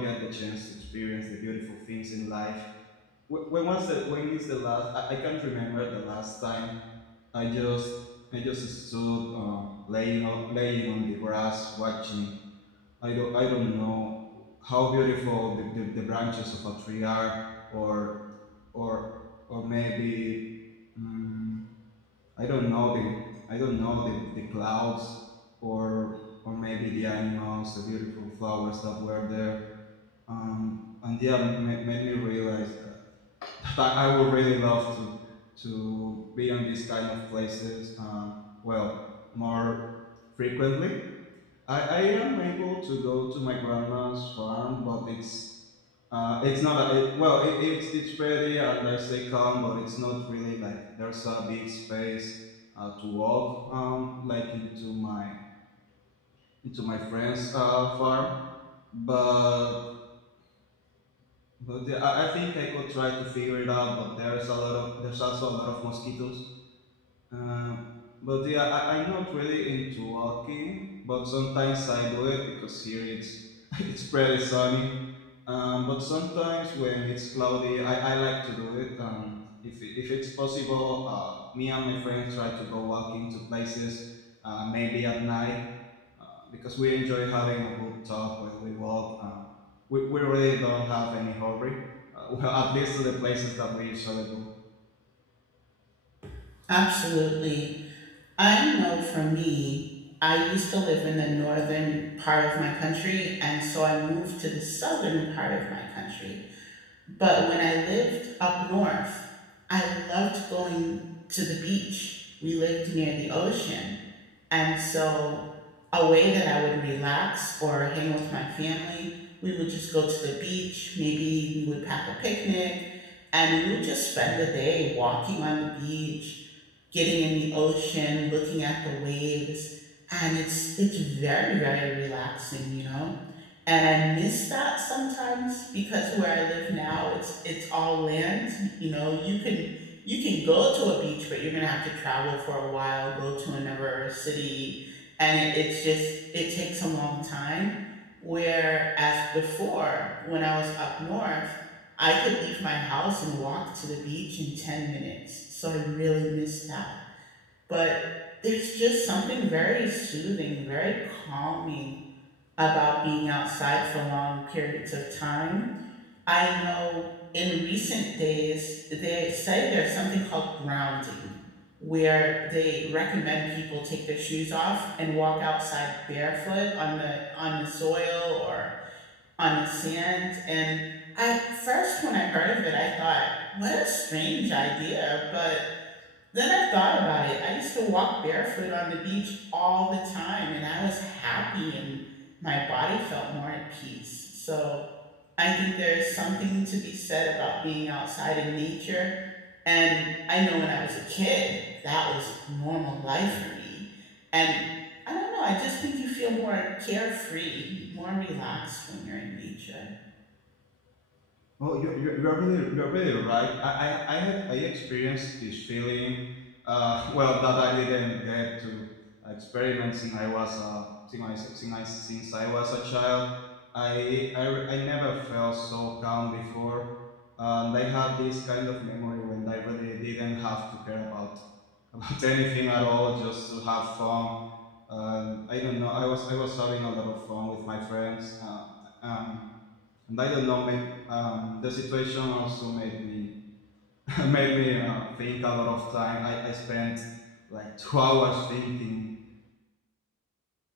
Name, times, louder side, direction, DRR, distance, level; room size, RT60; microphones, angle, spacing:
voice 1, 0.0-2.6 3.3-6.7 7.3-7.9 8.3-12.3 13.0-14.1 14.3-17.3 17.7-18.1 18.7-19.0 19.5-20.4 21.0-21.6 22.4-23.2 23.5-25.1 25.6-26.2 26.4-29.6 30.3-30.7 31.0-33.0 33.4-35.1 35.6-38.3 38.6-38.9 39.3-39.8 40.4-40.9 41.7-45.5 46.1-52.3 52.8-55.3 56.6-58.3 58.9-59.8 61.6-66.4 67.3-67.8 68.2-73.3 73.7-74.9 75.5-84.0 84.4-85.6 86.2-89.4 89.9-91.8 92.1-94.5 136.9-137.0 211.6-216.2 216.6-218.8 219.2-223.3 223.7-226.8 227.4-231.3 231.9-234.3 234.9-238.7 239.0-239.5 240.1-243.3 244.1-246.9 247.5-249.1, left 4 dB, 75° left, -1 dB, 0.4 m, -29 dB
voice 2, 96.7-98.1 98.4-99.8 100.2-106.8 107.2-109.2 109.7-111.0 111.3-112.1 112.4-113.9 114.5-115.4 115.9-119.1 119.4-126.3 126.9-129.7 130.1-147.7 148.2-151.5 152.0-156.9 157.7-158.1 158.4-162.0 162.6-165.7 166.3-167.1 167.3-171.4 171.8-179.0 179.4-180.8 181.1-185.9 186.3-192.0 192.4-194.8 195.4-199.1 199.7-204.6 205.1-209.9, equal, 10° right, -6 dB, 0.7 m, -28 dB
3.3 x 2.9 x 3.5 m, 1.2 s
head